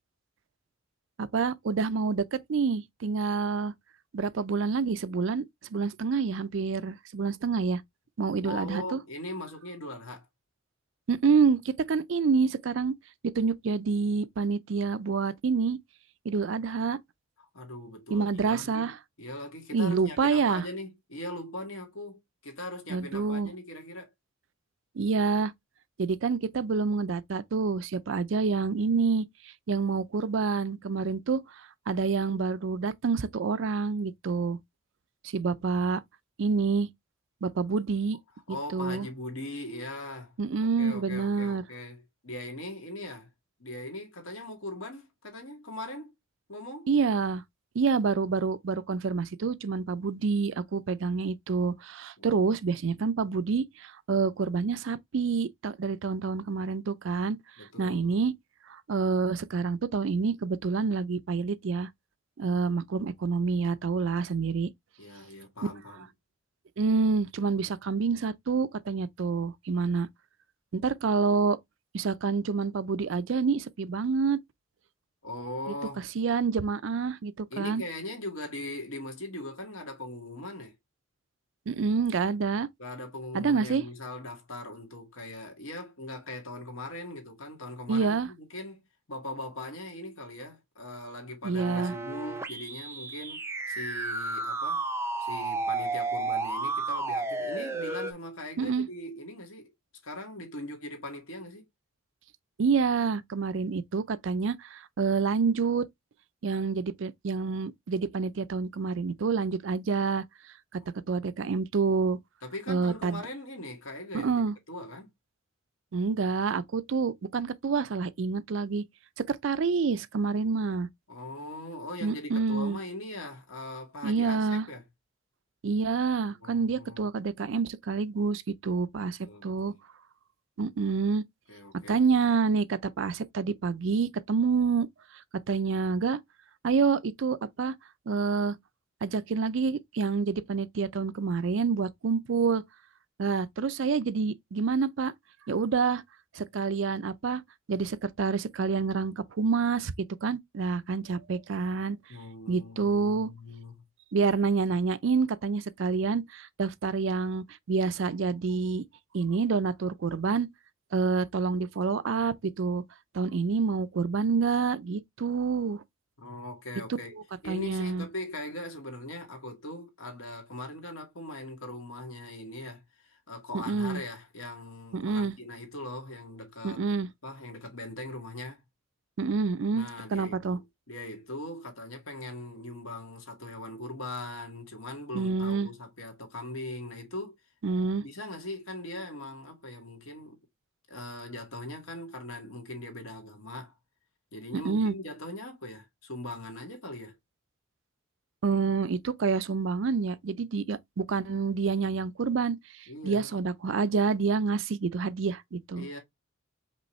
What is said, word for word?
Apa udah mau deket nih, tinggal berapa bulan lagi? Sebulan, sebulan setengah ya, hampir sebulan setengah ya. Mau Idul Adha Oh, tuh. ini masuknya Idul Adha. Mm-mm, kita kan ini sekarang ditunjuk jadi panitia buat ini Idul Adha Aduh, di betul lagi nanti. madrasah. Iya lagi, kita Ih, harus lupa nyiapin apa ya? aja nih? Iya, lupa nih aku. Kita harus nyiapin apa aja Aduh, nih kira-kira? iya. Jadi kan kita belum ngedata tuh siapa aja yang ini, yang mau kurban. Kemarin tuh ada yang baru datang satu orang gitu. Si bapak ini, Bapak Budi Oh, gitu. Pak Haji Budi, ya. Oke, Mm-mm, oke, oke, bener. oke. Dia ini, ini ya. Dia ini katanya mau kurban, katanya kemarin ngomong. Iya, iya baru baru baru konfirmasi tuh cuman Pak Budi, aku pegangnya itu. Terus biasanya kan Pak Budi eh, kurbannya sapi ta- dari tahun-tahun kemarin tuh kan. Nah ini Betul. eh, sekarang tuh tahun ini kebetulan lagi pilot ya, eh, maklum ekonomi ya, tahulah sendiri. Ya, ya, paham, paham. Hmm, cuman bisa kambing satu katanya tuh, gimana? Ntar kalau misalkan cuman Pak Budi aja nih sepi banget, gitu Oh, kasihan jemaah gitu ini kan. kayaknya juga di di masjid juga kan nggak ada pengumuman ya? Mm-mm, nggak ada. Nggak ada Ada pengumuman nggak yang sih? misal daftar untuk kayak, ya nggak kayak tahun kemarin gitu kan. Tahun kemarin kan Iya, mungkin bapak-bapaknya ini kali ya, eh, lagi pada iya, sibuk, jadinya mungkin si apa si panitia kurbannya ini kita lebih aktif. Ini Dilan sama Kak Ega mm-mm, jadi ini nggak sih sekarang ditunjuk jadi panitia nggak sih? iya. Kemarin itu katanya eh, lanjut yang jadi pe- yang jadi panitia tahun kemarin itu lanjut aja kata ketua D K M tuh. Tapi kan Eh, tahun tadi kemarin ini Kak Ega yang jadi ketua kan? enggak, aku tuh bukan ketua, salah inget lagi. Sekretaris kemarin mah. Oh, oh yang jadi ketua mah Mm-mm, ini ya, eh, Pak Haji iya, Asep ya? iya, kan dia ketua Oh, ke D K M sekaligus gitu, Pak Asep tuh. oke, Mm-mm. oke, oke. Makanya nih kata Pak Asep tadi pagi ketemu katanya gak, ayo itu apa eh, ajakin lagi yang jadi panitia tahun kemarin buat kumpul. Nah, terus saya jadi gimana Pak? Ya udah sekalian apa jadi sekretaris sekalian ngerangkap humas gitu kan. Nah, kan capek kan gitu. Hmm. Biar nanya-nanyain katanya sekalian daftar yang biasa jadi ini donatur kurban eh, tolong di follow up gitu. Tahun ini mau kurban nggak gitu. Oh, oke, Itu oke. Ini katanya. sih tapi kayak gak sebenarnya aku tuh ada kemarin kan aku main ke rumahnya ini ya, eh, Ko Anhar Mm-mm, ya, yang orang mm-mm, Cina itu loh, yang dekat mm-mm, apa, yang dekat benteng rumahnya. mm-mm, mm-mm. Nah, dia Kenapa itu tuh? dia itu katanya pengen nyumbang satu hewan kurban, cuman belum tahu Hmm, sapi atau kambing. Nah, itu hmm, bisa nggak sih? Kan dia emang apa ya, mungkin eh, jatuhnya kan karena mungkin dia beda agama, jadinya mungkin mm-mm. jatuhnya apa ya? Sumbangan aja kali ya. Eh, itu kayak sumbangan ya. Jadi dia bukan dianya yang kurban, dia Iya, sodakoh aja, dia ngasih gitu hadiah gitu. iya.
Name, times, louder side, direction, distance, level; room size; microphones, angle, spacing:
voice 1, 1.2-3.7 4.1-5.4 5.7-7.8 8.2-9.0 11.1-12.9 13.2-15.8 16.3-17.0 18.1-19.0 19.7-20.6 22.9-23.5 25.0-25.5 26.0-29.3 29.7-31.4 31.9-34.6 35.2-36.0 36.4-36.9 37.4-38.2 38.5-39.1 40.4-41.6 46.9-47.4 47.7-57.4 57.8-58.3 58.7-61.9 62.4-64.7 66.8-70.1 70.7-71.6 71.9-74.4 76.2-77.8 81.7-82.7 83.3-83.8 87.9-88.3 91.4-91.9 98.6-98.9 102.6-105.8 106.4-110.2 111.1-112.2 112.7-113.2 114.1-114.5 115.9-118.8 119.2-120.9 122.0-122.8 124.0-124.7 125.6-129.7 130.6-131.2 131.9-134.9 135.5-136.2 136.6-137.7 138.1-138.5 139.0-142.6 143.2-145.1 145.5-146.0 146.3-147.4 147.7-149.9 150.2-152.0 152.5-153.3 154.1-158.8 159.1-160.5 160.9-162.8 163.1-165.8 167.5-168.1 173.5-174.0 174.9-175.3 176.6-177.1 179.2-180.6 185.1-185.7 187.6-188.1 194.5-195.0 198.4-202.6 203.0-205.9, right 5 dB, 65° right, 0.4 m, -27 dB
voice 2, 8.4-10.2 17.5-18.9 19.2-24.1 38.5-40.3 40.8-43.3 43.6-46.1 46.5-46.9 52.2-52.3 57.6-58.2 65.0-66.1 75.2-76.0 77.5-80.7 82.8-88.8 89.1-94.8 95.2-99.7 100.0-101.7 112.4-114.3 114.7-115.1 121.1-124.8 126.4-127.1 129.2-129.7 131.5-132.0 152.1-153.8 166.2-167.1 167.4-176.8 177.2-178.6 179.7-187.4 187.7-190.4 190.9-193.7 194.3-197.1 202.9-203.4 205.7-206.0, left 1 dB, 80° left, 2.0 m, -40 dB
sound 1, 91.6-98.1, right 3 dB, 10° right, 0.5 m, -32 dB
5.3 x 3.2 x 3.0 m
head